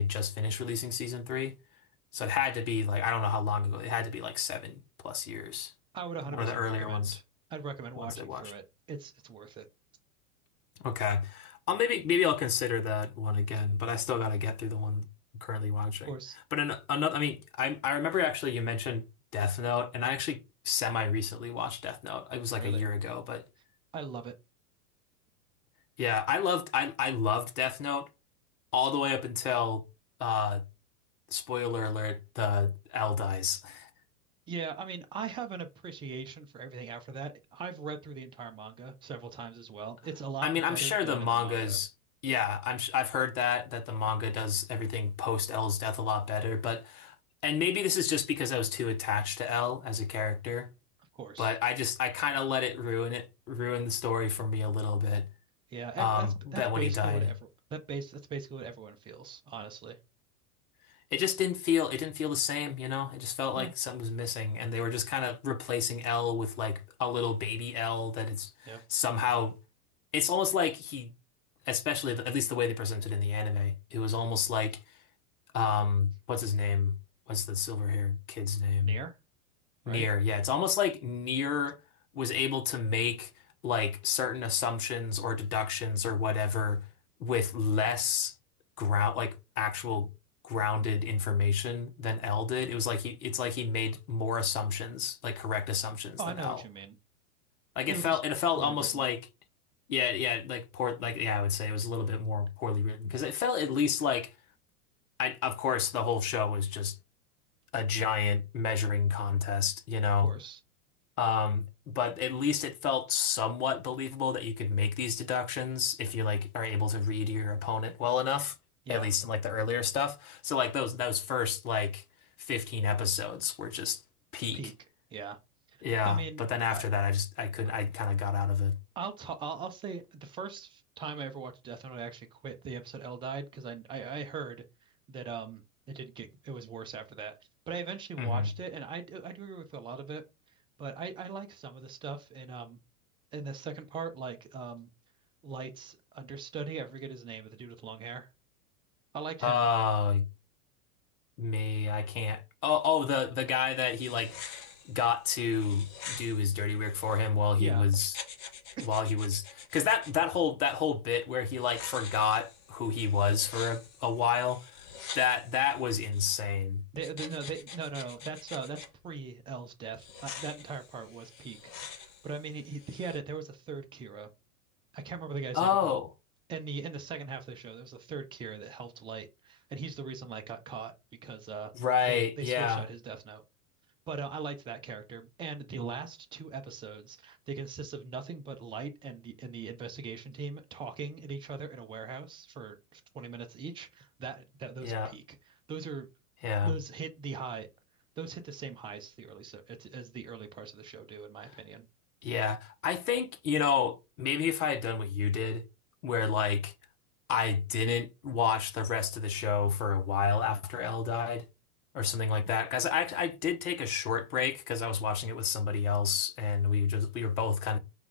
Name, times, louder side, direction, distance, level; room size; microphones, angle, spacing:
voice 1, 0.0-1.5 2.1-5.7 6.3-7.2 8.0-8.4 10.8-15.1 15.4-16.1 16.5-19.0 19.3-20.4 20.6-23.4 26.0-28.1 28.7-29.8 30.2-30.6 31.3-33.9 40.4-41.9 42.2-47.1 47.4-50.7 51.4-55.3 56.0-57.3 61.1-69.6 70.1-71.1 71.7-74.8 75.5-77.0 77.3-79.0 79.9-81.8 82.1-83.3 83.6-86.8 87.2-88.3 88.8-90.1 90.4-96.6 97.8-99.3 99.9-104.3 105.2-107.0 107.7-110.3 111.2-118.5 118.9-122.0 122.4-124.0 124.3-124.6 125.8-128.8 138.2-138.5 149.4-150.3 151.4-158.1 158.8-164.9 165.1-166.8 175.5-176.1 181.8-182.8 194.8-195.1 196.4-196.7 202.2-205.6 206.0-206.7 207.3-211.4 211.9-217.8, left 7 dB, 75° left, 0.8 m, -30 dB
voice 2, 5.9-7.2 7.5-9.7 16.1-16.4 22.5-22.9 23.9-24.3 34.5-41.8 51.1-51.6 55.7-57.3 57.7-60.0 63.6-63.7 68.7-68.8 78.8-79.2 79.9-80.1 96.2-97.0 97.9-98.2 98.6-99.0 110.2-110.6 118.9-119.1 124.5-124.7 125.1-125.4 126.0-126.8 129.0-134.6 135.1-135.6 135.9-137.4 137.7-140.2 140.8-142.8 143.3-144.9 145.4-148.3 149.1-149.7 157.6-157.9 158.8-158.9 166.9-168.8 169.0-174.3 174.9-176.0 176.5-180.9 181.2-181.7 182.1-183.4 184.1-196.1 196.6-197.7 198.2-201.9, right 5 dB, 15° right, 0.3 m, -40 dB
sound 1, 153.7-157.3 157.9-160.1 161.5-166.3 167.0-168.9 169.9-173.2, left 7 dB, 50° left, 1.0 m, -46 dB
4.7 x 2.3 x 3.7 m
hypercardioid pair, 100°, 44 cm